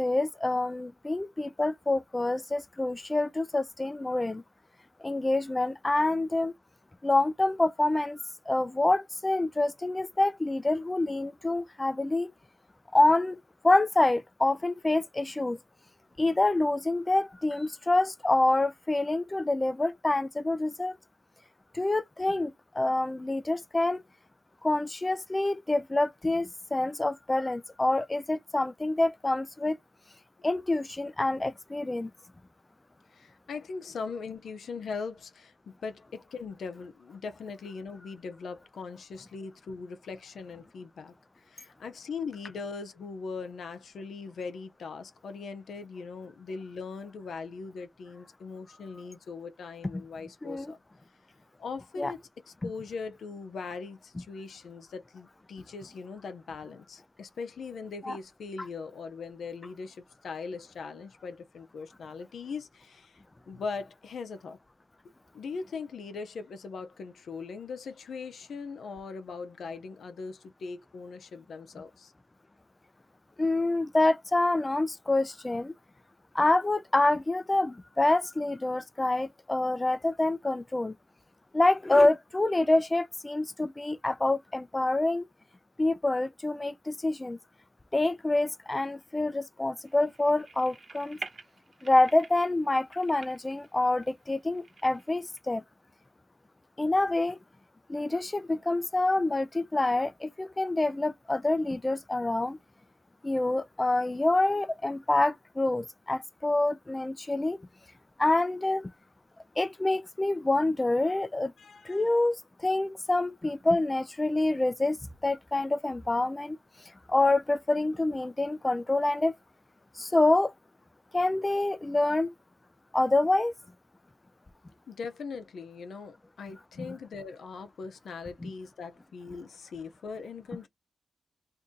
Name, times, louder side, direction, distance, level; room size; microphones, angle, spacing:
voice 1, 0.0-4.4 5.0-6.5 7.0-8.2 8.5-12.3 12.9-15.6 16.2-21.0 21.7-24.0 24.6-29.8 30.4-32.1 50.4-50.7 52.0-52.1 58.0-58.1 73.4-75.7 76.3-80.9 81.5-85.3 85.8-87.4 87.9-91.2 91.8-95.6 96.8-97.4 97.9-102.6 103.2-107.6 108.2-108.9 109.6-111.5 111.8-115.0 115.2-116.6 117.1-119.3 120.0-120.5 121.1-122.3 122.9-123.5 126.8-126.9 128.4-128.5, left 2 dB, 25° left, 0.4 m, -27 dB
voice 2, 33.1-50.8 51.6-52.2 52.6-63.2 63.5-64.6 65.3-72.1 111.6-112.0 124.9-130.7, left 5 dB, 85° left, 0.6 m, -40 dB
sound 1, 89.8-95.4, right 3 dB, 50° right, 1.2 m, -48 dB
2.7 x 2.6 x 3.6 m
cardioid pair, 60°, 0 cm